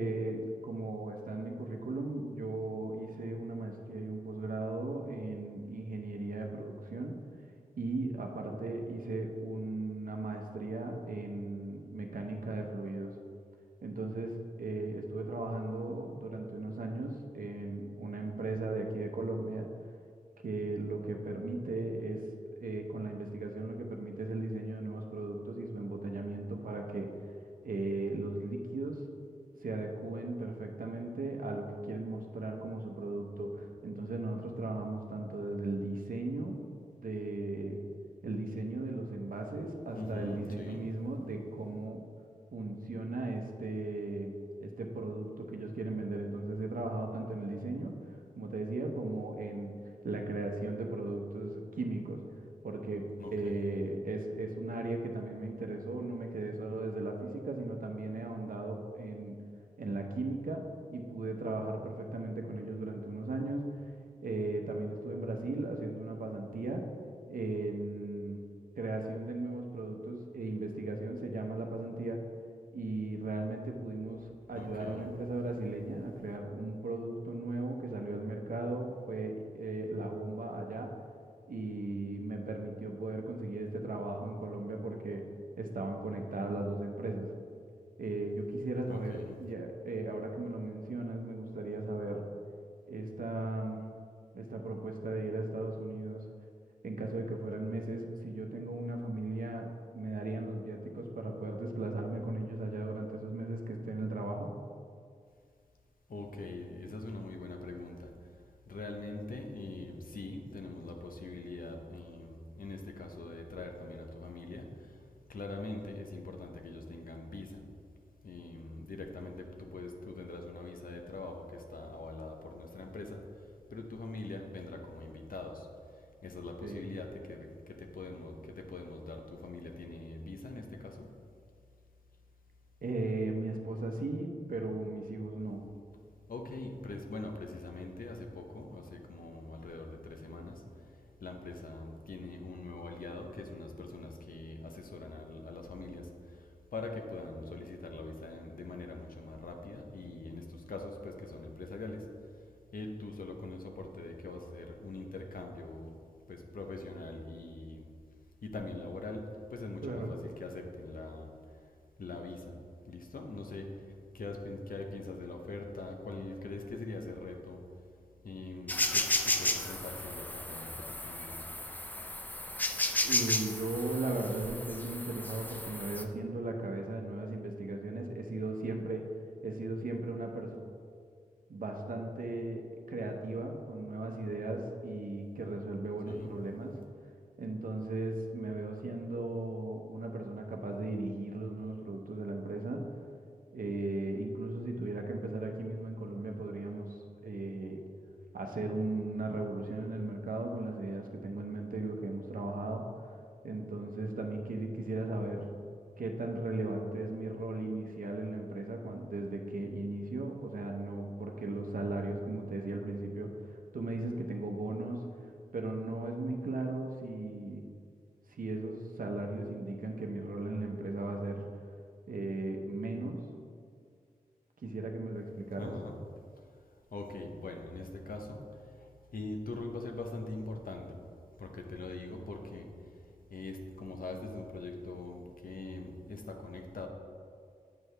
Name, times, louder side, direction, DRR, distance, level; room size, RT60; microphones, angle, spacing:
voice 1, 0.0-7.1 7.8-13.1 13.8-19.7 20.4-22.2 22.6-27.3 27.6-29.0 29.6-36.6 37.0-37.8 38.2-42.0 42.5-44.3 44.6-49.7 50.0-52.2 52.6-59.3 59.8-60.6 60.9-63.9 64.2-66.8 67.3-68.4 68.8-72.2 72.7-80.9 81.5-85.2 85.6-87.3 88.0-92.2 92.9-93.8 94.3-96.2 96.8-99.7 99.9-104.5 126.6-126.8 132.8-135.6 159.8-160.1 173.0-179.0 179.4-180.6 181.5-186.7 187.4-192.8 193.5-197.8 198.3-203.2 203.4-205.5 206.0-217.6 218.4-221.5 222.1-223.2 224.6-225.7, right 2 dB, 70° right, 3 dB, 0.7 m, -37 dB
voice 2, 39.9-41.0 53.2-53.6 74.5-75.1 88.9-89.4 106.1-117.7 118.2-131.1 135.5-135.6 135.9-156.0 156.3-158.0 158.4-161.7 162.0-167.6 168.2-171.5 186.1-186.3 225.6-226.1 226.5-231.0 231.4-236.9, left 2 dB, 70° left, 3 dB, 0.7 m, -43 dB
sound 1, 168.7-176.0, left 1 dB, 10° left, 0.4 m, -33 dB
8.7 x 4.7 x 3.3 m, 2.2 s
wide cardioid pair, 110°, 15 cm